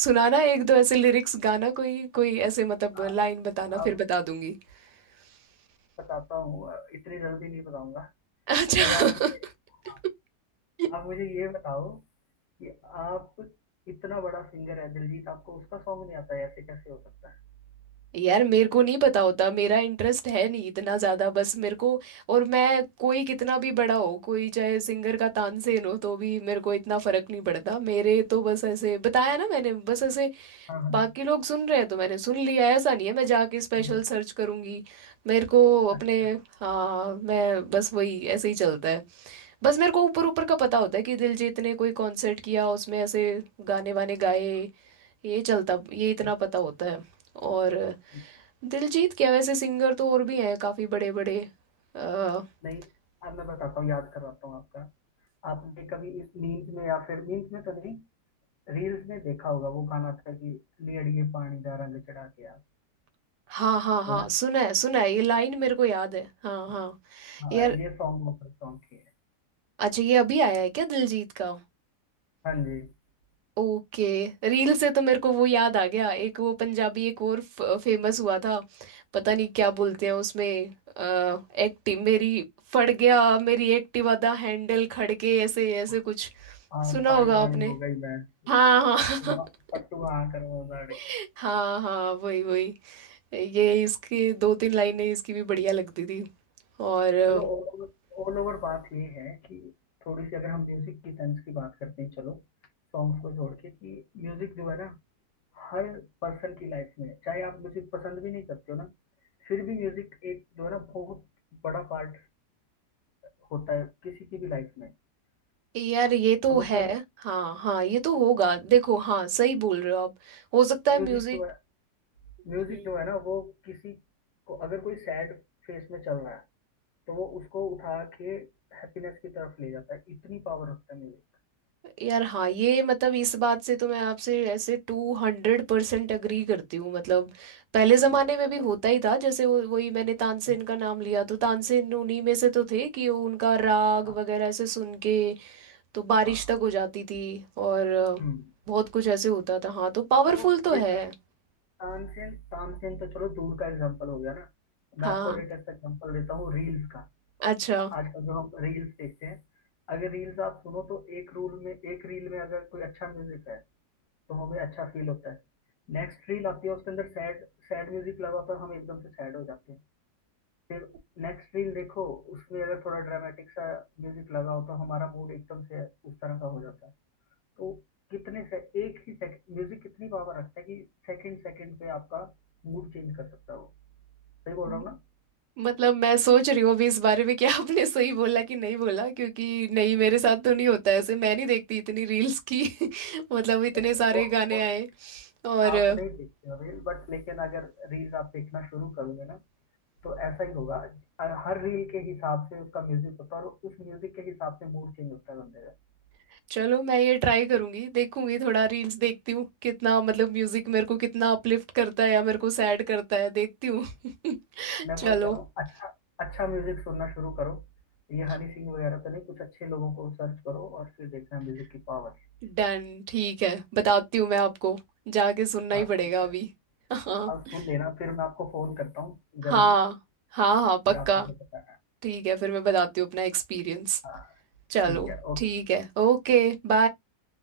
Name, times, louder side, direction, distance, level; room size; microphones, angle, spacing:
voice 1, 0.0-4.5 8.5-9.3 10.8-10.9 18.1-44.7 45.2-47.0 47.4-48.4 48.6-51.5 51.9-52.4 63.5-67.7 69.8-71.6 73.6-82.4 82.7-86.5 86.9-87.7 88.5-89.4 90.9-96.3 96.8-97.5 115.7-121.4 122.7-122.8 132.0-148.2 148.7-151.1 155.0-155.4 157.4-157.9 184.7-184.8 185.6-196.0 206.5-213.9 214.2-215.4 222.4-224.8 225.1-226.5 226.9-227.5 229.5-229.9 230.3-231.3 232.0-234.0 234.7-235.1 235.4-236.9, right 8 dB, 85° right, 1.3 m, -25 dB
voice 2, 6.0-8.1 8.8-9.1 9.8-10.0 10.9-12.0 12.6-13.5 13.9-17.3 30.7-31.1 33.7-34.0 35.9-36.0 46.2-46.3 48.1-48.2 52.6-52.9 53.2-54.9 55.4-58.0 58.7-62.6 64.1-64.3 67.4-69.0 72.4-72.9 85.9-86.0 86.7-88.5 89.0-91.0 97.3-99.7 100.1-102.4 102.9-105.0 105.5-108.9 109.4-111.2 111.6-112.2 113.5-114.9 116.5-116.9 120.9-121.6 122.4-124.0 124.5-126.4 127.1-131.2 138.0-138.1 140.5-140.6 144.0-144.1 146.2-146.4 148.2-148.5 150.3-151.0 151.8-154.5 154.9-157.1 157.9-159.4 159.9-163.6 164.3-165.4 165.9-169.8 170.7-176.9 177.6-177.8 178.1-182.3 182.6-183.7 184.5-185.0 193.7-194.7 195.6-199.4 200.0-205.7 214.8-215.9 216.2-217.6 218.1-222.1 225.7-225.9 227.3-229.7 230.9-231.8 234.0-234.3 234.9-235.4, left 5 dB, 85° left, 1.4 m, -34 dB
3.1 x 2.3 x 2.4 m
omnidirectional pair, 1.8 m